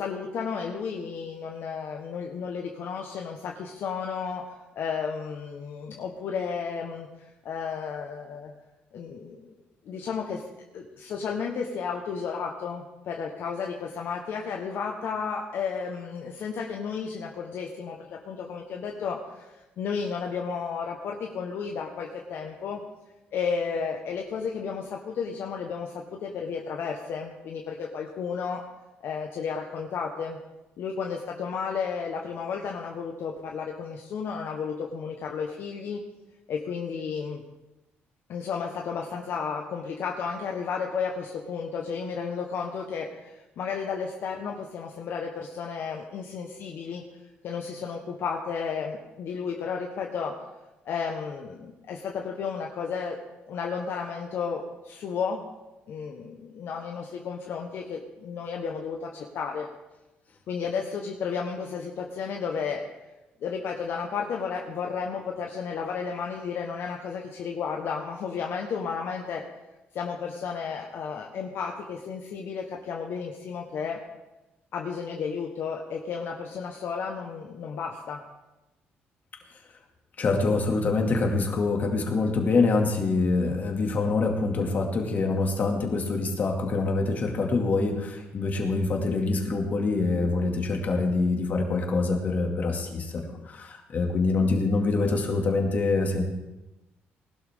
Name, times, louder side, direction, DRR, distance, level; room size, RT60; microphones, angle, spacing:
voice 1, 0.0-4.5 4.7-8.5 8.9-9.5 9.8-10.4 10.7-22.8 23.3-28.6 29.0-30.4 30.8-36.0 36.5-37.4 38.3-47.0 47.4-50.4 50.8-53.2 53.5-55.4 55.9-59.7 60.5-62.8 63.4-69.4 69.9-74.0 74.7-78.2, left 6 dB, 65° left, 1 dB, 1.3 m, -33 dB
voice 2, 80.2-96.2, left 3 dB, 45° left, 2 dB, 2.5 m, -25 dB
19.5 x 12.0 x 3.8 m, 1.0 s
cardioid pair, 125°, 4 cm